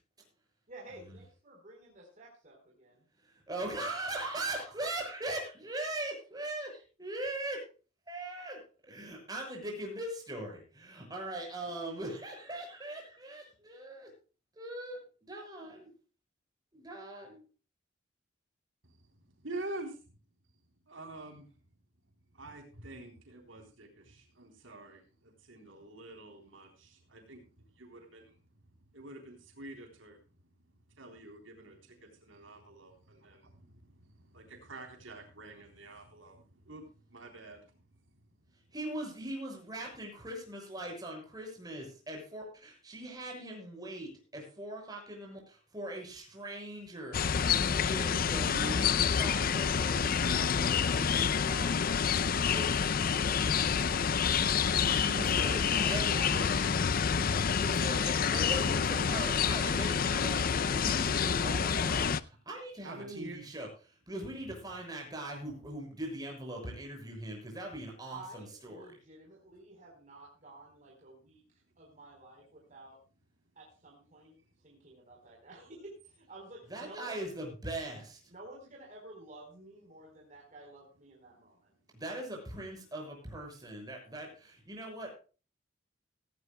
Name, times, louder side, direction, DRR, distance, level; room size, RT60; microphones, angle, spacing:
voice 1, 0.7-3.0 55.1-56.6 68.1-71.4 71.8-73.0 73.6-74.3 74.6-77.2 78.3-81.7, right 1 dB, 40° right, -2 dB, 4.2 m, -50 dB
voice 2, 3.5-6.7 7.0-7.7 8.1-14.1 14.6-15.9 16.7-17.4 38.7-51.9 52.3-53.2 54.5-54.6 54.8-55.6 55.8-56.7 57.3-63.7 64.1-68.9 76.7-78.2 81.9-85.1, right 1 dB, 20° right, 1 dB, 6.4 m, -41 dB
voice 3, 19.4-19.9 20.9-21.5 22.3-27.4 27.8-28.3 28.9-30.2 31.0-37.6 54.1-54.6 55.1-55.5 62.8-63.4, right 2 dB, 85° right, 3 dB, 3.7 m, -47 dB
sound 1, 47.1-62.2, left 6 dB, 50° left, 0.5 m, -28 dB
17.0 x 16.0 x 2.2 m, 0.35 s
head